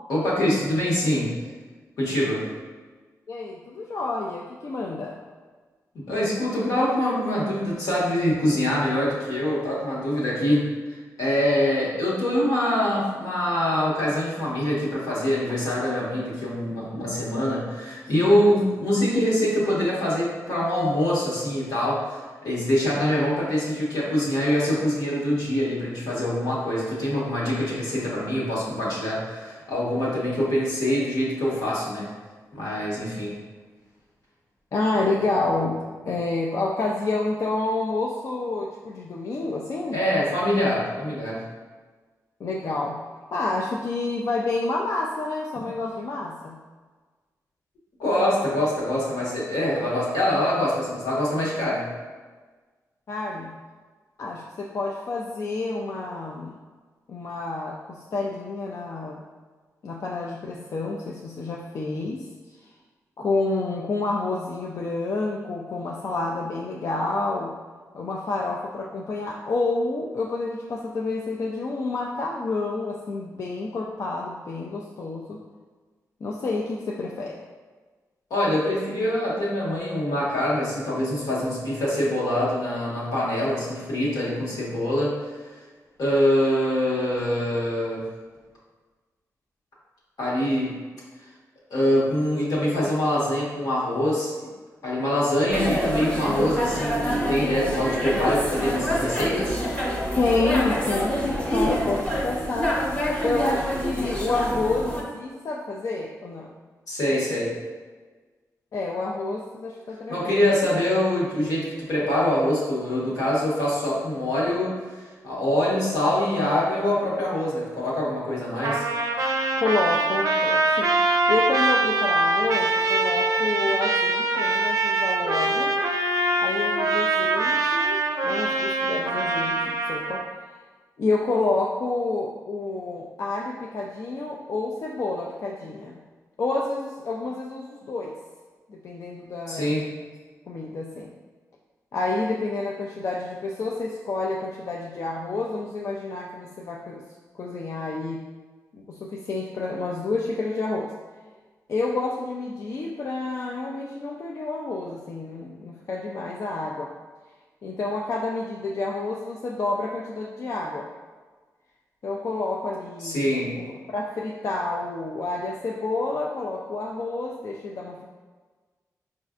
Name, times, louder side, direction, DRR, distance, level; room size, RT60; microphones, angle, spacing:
voice 1, 0.1-1.3 2.0-2.4 5.9-32.1 32.5-33.3 39.9-41.4 48.0-51.9 78.3-85.3 86.0-88.0 90.2-90.7 91.7-94.3 94.8-99.6 106.9-107.5 110.1-118.8 139.5-139.8 163.0-163.5, left 1 dB, 80° left, -6 dB, 1.3 m, -24 dB
voice 2, 3.3-5.2 34.7-40.0 42.4-43.0 43.3-46.6 53.1-53.5 54.2-56.5 57.1-59.2 59.8-62.3 63.2-67.5 67.9-75.4 76.2-77.4 100.1-102.8 103.2-106.5 108.7-110.4 119.5-125.7 126.4-130.2 131.0-136.0 136.4-138.1 138.7-139.9 140.5-141.1 141.9-147.0 147.4-148.2 148.7-150.9 151.7-156.9 157.6-160.9 162.0-168.1, left 3 dB, 55° left, -2 dB, 0.4 m, -29 dB
sound 1, 95.5-105.0, equal, 20° left, 0.8 m, -26 dB
Trumpet, 118.6-130.3, right 2 dB, 60° right, 0.4 m, -23 dB
5.1 x 2.5 x 2.4 m, 1.4 s
cardioid pair, 90°, 6 cm